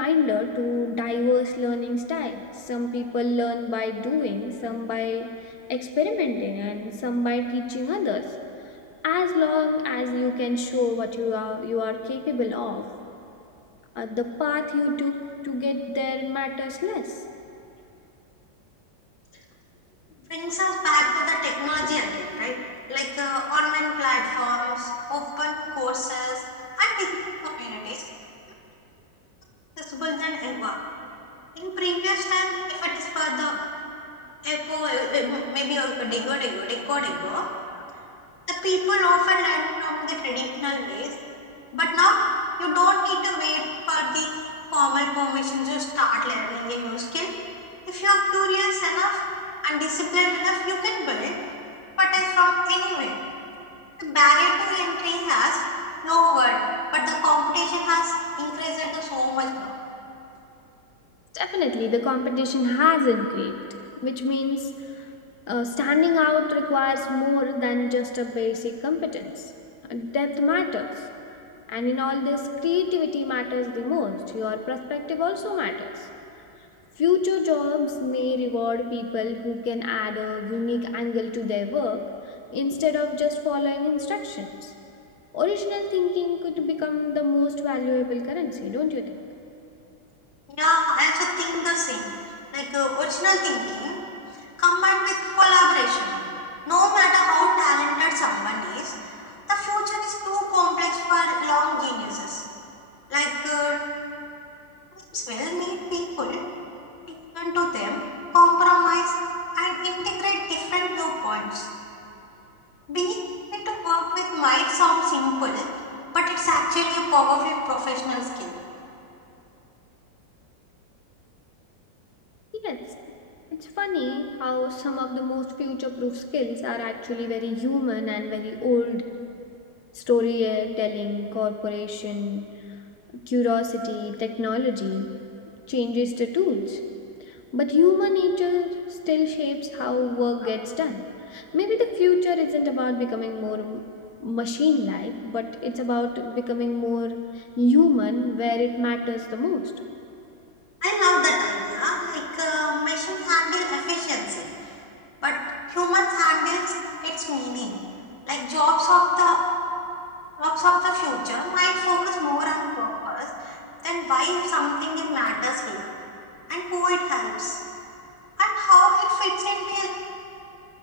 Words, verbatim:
Kinder to diverse learning styles. Some people learn by doing, some by experimenting, and some by teaching others. As long as you can show what you are you are capable of, uh, the path you took to get there matters less. Brings us back to the technology again, right? Like uh, online platforms, open courses, and digital communities, accessible than ever. In previous time, if it is for the echo, maybe digo digo digo digo, the people often learn from the traditional ways. But now you don't need to wait for the formal permission to start learning a new skill. If you are curious enough and disciplined enough, you can build, but as from anywhere. The barrier to entry has lowered, but the competition has increased it so much more. Definitely, the competition has increased, which means uh, standing out requires more than just a basic competence. Depth matters, and in all this, creativity matters the most. Your perspective also matters. Future jobs may reward people who can add a unique angle to their work instead of just following instructions. Original thinking could become the most valuable currency, don't you think? Yeah, I also think the same. Like uh, original thinking combined with collaboration. No matter how talented someone is, the future is too complex for long geniuses. Like uh, will meet people, listen to them, compromise, and integrate different viewpoints. Being able to work with might sound simple, but it's actually a powerful professional skill. Yes, it's funny how some of the most future-proof skills are actually very human and very old. Storytelling, corporation, curiosity, technology changes the tools. But human nature still shapes how work gets done. Maybe the future isn't about becoming more machine-like, but it's about becoming more human where it matters the most. I love that idea. Like uh, machines handle efficiency, but humans handles its meaning. Like jobs of the jobs of the future might focus more on purpose than why something it matters here, and who it helps, and how it fits into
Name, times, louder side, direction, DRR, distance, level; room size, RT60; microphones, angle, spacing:
voice 1, 0.0-8.3 9.0-12.9 14.0-15.2 15.4-17.2 24.9-25.0 26.3-26.4 48.8-49.1 55.2-55.3 61.3-63.6 64.0-65.1 65.5-69.5 69.8-71.1 71.7-76.1 77.0-82.0 82.5-84.7 85.3-89.0 122.6-122.8 123.5-129.1 130.0-132.4 133.3-135.1 135.7-136.8 137.3-143.8 144.2-149.7 167.3-167.4, left 4 dB, 55° left, 6 dB, 1.7 m, -25 dB
voice 2, 20.3-22.6 22.9-26.4 26.8-27.1 27.6-28.0 29.8-30.8 31.6-33.6 34.4-37.5 38.5-41.1 41.7-42.2 42.6-44.3 44.7-47.3 47.9-49.2 49.6-51.3 52.0-53.2 54.0-55.6 56.0-56.6 56.9-59.7 90.6-92.2 92.5-94.0 94.6-96.2 96.7-98.9 99.3-102.4 103.1-103.8 105.1-106.4 107.3-108.0 108.3-109.1 109.5-111.7 112.9-113.2 113.5-115.7 116.1-118.6 150.8-154.5 155.2-155.4 155.7-156.7 157.0-157.8 158.3-159.4 160.4-165.9 166.5-167.6 168.4-169.9, left 2 dB, 85° left, -1 dB, 4.2 m, -23 dB
27.0 x 26.0 x 8.1 m, 2.9 s
omnidirectional pair, 2.1 m